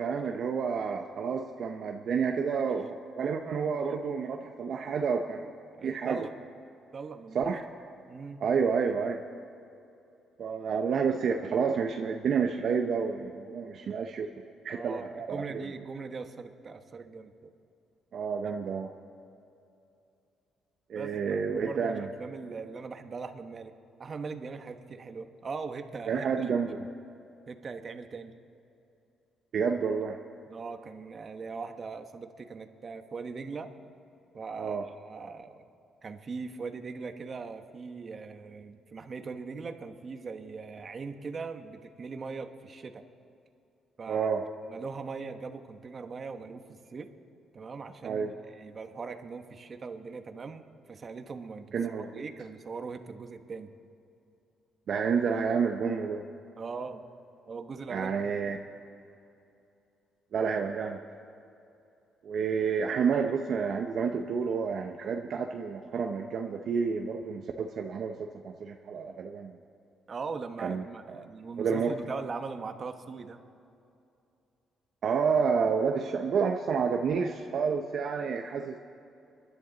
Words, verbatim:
فاهم اللي هو خلاص لما الدنيا كده، غالبا هو برضه مراته حصل لها حاجة أو كان في حاجة. اتطلق اتطلق من مراته. صح؟ مم. أيوه أيوه أيوه. فقال لها بس هي خلاص مش الدنيا مش رايدة والموضوع مش ماشي الحتة اللي اه حكيتها الجملة دي الجملة دي أثرت أثرت جامد. اه جامدة. بس إيه دي وإيه برضه من تاني؟ الأفلام اللي اللي أنا بحبها لأحمد مالك. أحمد مالك بيعمل حاجات كتير حلوة. اه وهيبتا كان حاجات هيبتا جامدة هيبتا هيتعمل تاني. بجد والله. اه كان ليا واحدة صديقتي كانت في وادي دجلة، ف اه كان في في وادي دجلة كده، في آه، في محمية وادي دجلة كان في زي آه، عين كده بتتملي مية في الشتاء، اه فملوها مية، جابوا كونتينر مية وملوه في الصيف تمام عشان ايوه يبقى الحوار كأنهم في الشتاء والدنيا تمام. فسألتهم انتوا بتصوروا كان ايه؟ كانوا بيصوروا هيبت الجزء التاني. ده هينزل هيعمل بوم ده اه هو الجزء الأولاني كان حلو. يعني. لا لا هيبقى جامد. واحمد مالك بص عندي زي ما انت بتقول، هو يعني الحاجات بتاعته مؤخرا بقت جامده. في برضه مسلسل عمل مسلسل خمستاشر حلقه غالبا، اه ولما كان لما بدل المسلسل موت. بتاعه اللي عمله مع طه دسوقي ده. اه ولاد الشعب ده لسه ما عجبنيش خالص، يعني حاسس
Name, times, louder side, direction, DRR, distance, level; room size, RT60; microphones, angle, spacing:
voice 1, 0.0-5.5 5.8-6.2 7.3-7.7 8.4-9.2 10.4-14.3 14.6-15.6 18.1-18.9 20.9-22.1 26.1-26.9 29.5-30.2 34.6-34.8 44.1-44.5 48.0-48.3 51.7-52.2 54.9-56.2 57.9-58.6 60.3-61.0 62.2-69.6 70.6-71.3 71.6-71.9 75.0-78.8, right 6 dB, 60° right, 4 dB, 0.7 m, -29 dB
voice 2, 5.8-6.3 6.9-7.5 8.1-8.4 14.7-17.5 20.9-23.7 24.0-26.5 27.5-28.3 30.5-33.7 34.3-35.7 36.0-43.0 44.0-44.3 44.7-47.1 47.5-53.7 56.6-57.0 57.5-58.6 70.1-73.4, right 4 dB, 40° right, 8 dB, 1.1 m, -40 dB
28.5 x 11.0 x 4.0 m, 2.7 s
cardioid pair, 90°, 0 cm